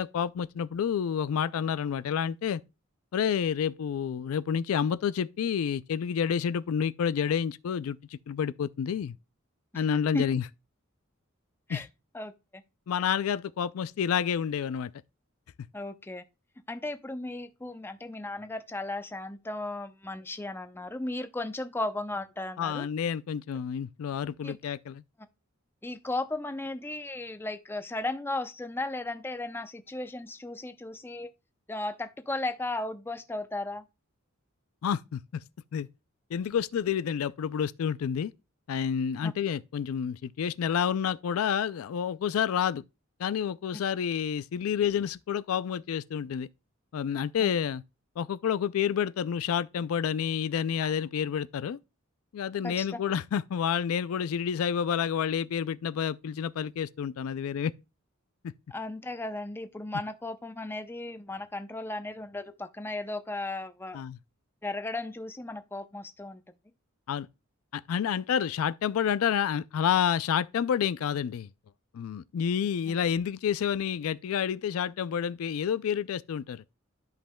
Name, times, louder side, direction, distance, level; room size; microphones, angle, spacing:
voice 1, 0.0-2.6 3.1-9.1 9.7-10.5 11.7-11.8 12.9-14.9 22.6-25.0 34.8-35.4 35.7-35.9 36.3-38.3 38.7-42.8 43.2-46.5 46.9-47.8 48.2-51.8 52.3-57.7 58.4-58.5 63.9-64.2 67.1-67.3 67.7-71.5 71.9-76.6, left 8 dB, 85° left, 0.3 m, -29 dB
voice 2, 15.7-16.2 16.7-22.9 24.4-24.6 25.8-31.3 31.7-33.8 39.2-39.3 47.4-47.5 52.6-52.9 58.7-64.0 64.6-66.4, left 2 dB, 10° left, 0.5 m, -35 dB
13.0 x 5.4 x 2.2 m
head